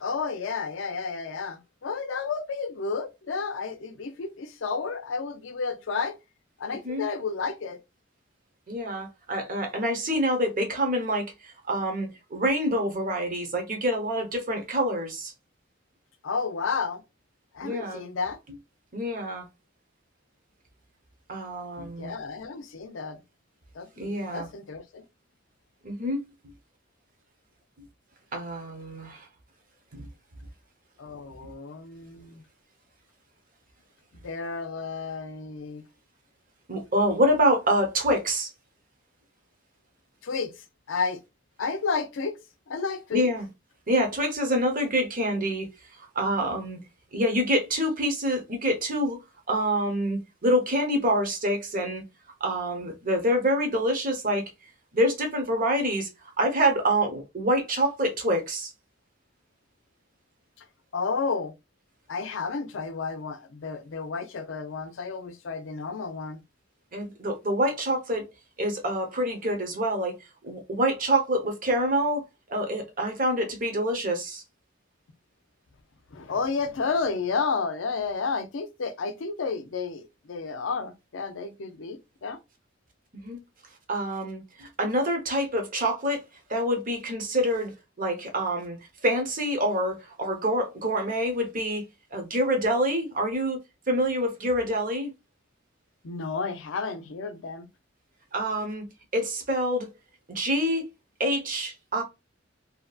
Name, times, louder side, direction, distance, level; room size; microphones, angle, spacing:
voice 1, 0.0-6.2 6.6-7.8 16.2-17.0 17.5-18.4 22.0-23.2 23.7-25.0 31.0-32.4 34.2-35.9 40.2-41.2 41.6-42.4 42.7-43.3 60.6-60.7 60.9-61.5 62.1-66.4 76.1-82.4 96.0-97.7, left 4 dB, 85° left, 0.5 m, -31 dB
voice 2, 6.7-7.1 8.7-15.3 17.6-18.0 18.9-19.4 21.3-22.1 24.0-24.5 25.8-26.2 28.3-29.3 29.9-30.1 36.7-38.5 43.1-43.5 43.9-45.7 46.0-46.8 47.1-49.2 49.5-52.0 52.4-54.4 54.9-56.1 56.4-58.7 66.9-68.3 68.6-70.2 70.4-72.2 72.5-74.4 83.1-83.4 83.9-86.2 86.5-87.7 88.0-88.8 89.0-91.8 92.1-93.6 93.9-95.1 98.3-98.9 99.1-99.9 100.3-100.9 101.2-102.0, equal, 45° right, 0.9 m, -26 dB
2.8 x 2.5 x 2.3 m
head